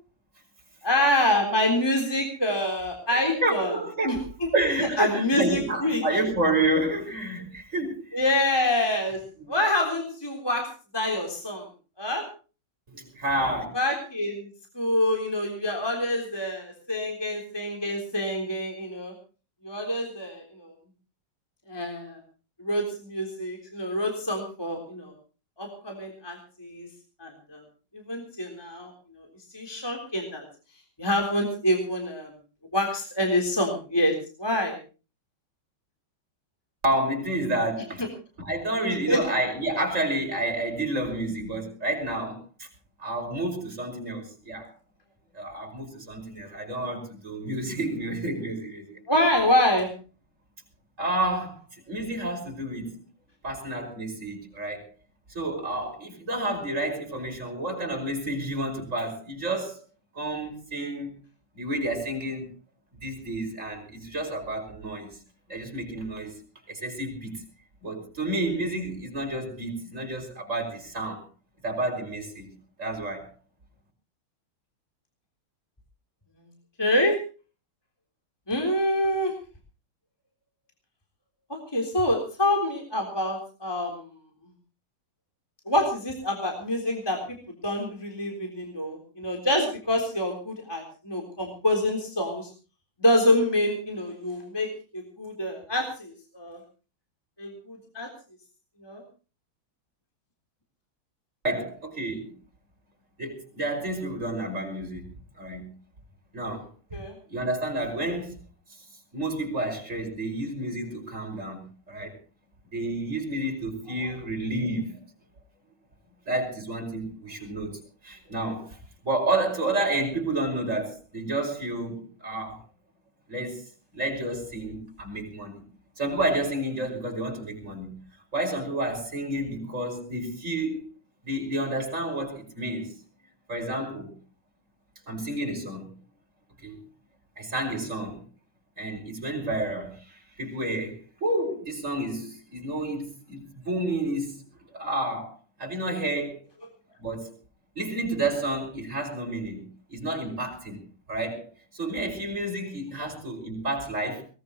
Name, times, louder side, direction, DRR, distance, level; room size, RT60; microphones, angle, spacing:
voice 1, 0.8-3.7 4.0-4.5 5.0-6.0 8.1-9.2 9.5-11.7 12.0-12.3 13.7-19.1 19.6-20.7 21.7-22.2 22.6-25.1 25.6-26.9 27.2-27.6 27.9-28.9 29.5-30.4 31.0-32.3 32.7-34.8 39.1-39.2 49.1-49.9 76.8-77.2 78.5-79.3 81.5-84.1 85.7-87.2 87.6-92.5 93.0-96.6 97.4-98.1 98.8-99.0 106.9-107.2 114.0-114.1 153.0-153.1, left 1 dB, 10° left, 1 dB, 3.6 m, -26 dB
voice 2, 3.1-8.1 9.4-9.5 12.9-13.7 36.8-38.0 38.4-42.7 43.0-44.7 45.3-49.0 51.0-51.6 51.9-53.0 53.4-54.8 55.3-59.8 60.1-61.2 61.5-62.5 63.0-65.1 65.5-66.3 66.7-67.4 67.8-71.2 71.6-72.5 72.8-73.3 101.4-102.3 103.2-105.0 105.4-105.7 106.3-106.7 107.3-108.3 109.1-112.2 112.7-115.0 116.3-118.8 119.0-122.6 123.3-123.7 123.9-125.7 126.0-127.9 128.3-130.8 131.2-132.9 133.5-134.1 135.1-135.9 136.6-136.8 137.4-138.2 138.8-144.4 144.7-145.3 145.6-146.4 147.0-147.3 147.8-150.8 151.1-151.4 151.7-154.2, right 1 dB, 35° right, 2 dB, 6.0 m, -30 dB
22.5 x 19.5 x 3.0 m, 0.35 s
omnidirectional pair, 2.3 m